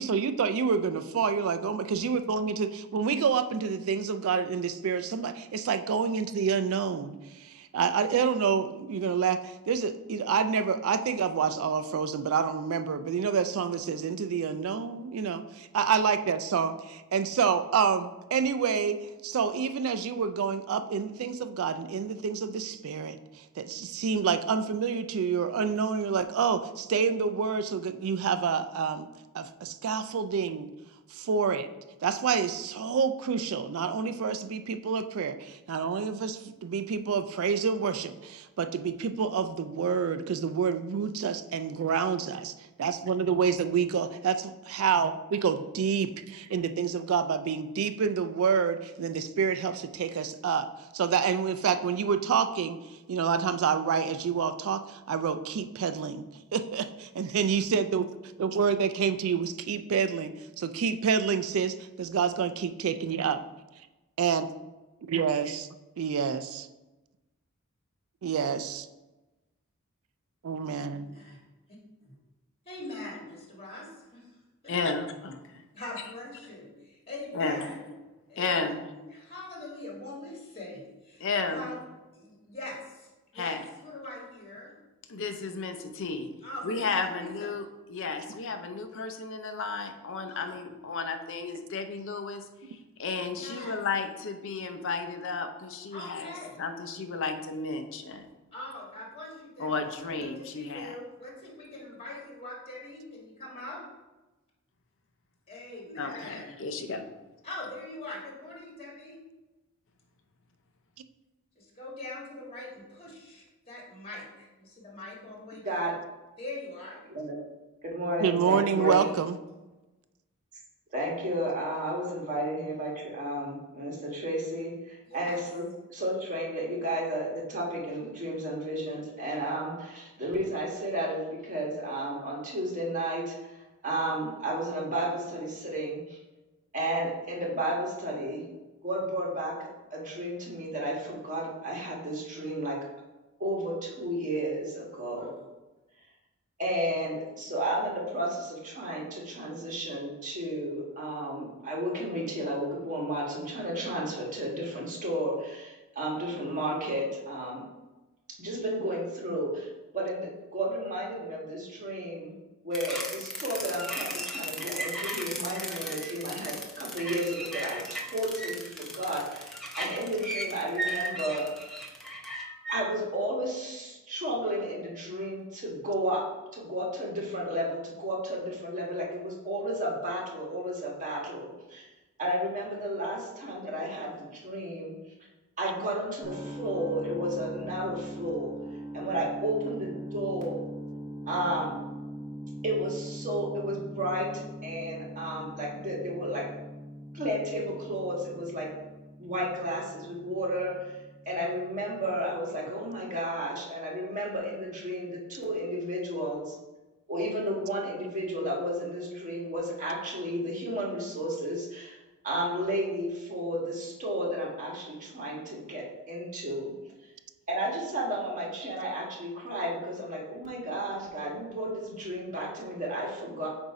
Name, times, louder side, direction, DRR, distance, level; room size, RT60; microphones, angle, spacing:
voice 1, 0.0-23.2 23.6-29.1 29.3-30.7 31.1-31.7 32.0-42.5 42.8-50.7 50.9-52.8 53.1-56.2 56.5-58.1 58.4-63.4 64.2-64.5 65.1-65.5 66.0-66.7 68.2-68.9 70.4-71.1 118.2-119.4, right 6 dB, 75° right, 10 dB, 0.4 m, -28 dB
voice 2, 70.9-71.4 72.6-74.3 74.6-74.7 75.7-77.9 78.3-81.8 82.1-83.1 83.3-84.7 86.4-87.5 90.3-90.5 93.3-93.8 95.9-96.6 98.5-103.8 105.5-106.6 107.4-109.2 111.5-115.8 116.4-117.0 118.5-119.2 125.1-125.4 145.1-145.3, left 2 dB, 30° left, -3 dB, 1.5 m, -42 dB
voice 3, 74.7-75.4 77.3-77.6 78.4-78.8 81.2-81.7 83.3-83.6 85.1-86.3 86.6-92.4 92.7-98.3 99.6-100.9 106.0-107.0, left 4 dB, 65° left, 7 dB, 0.6 m, -33 dB
voice 4, 117.8-119.1 120.9-125.6 125.9-133.5 133.8-136.2 136.7-138.4 138.8-142.8 143.4-145.4 146.6-157.6 158.4-159.7 159.9-162.3 162.6-167.8 168.1-171.8 172.7-176.2 176.5-181.9 182.2-184.9 185.6-188.5 188.9-190.6 191.3-191.8 192.6-196.4 197.1-198.7 199.2-201.0 201.2-206.5 207.1-212.0 212.2-216.7 217.5-223.5, right 1 dB, 35° right, -2 dB, 1.4 m, -32 dB
sound 1, 162.7-172.8, right 1 dB, ahead, 0.6 m, -36 dB
sound 2, 186.2-202.1, equal, 15° right, 1.6 m, -42 dB
8.0 x 2.7 x 4.8 m, 1.1 s
head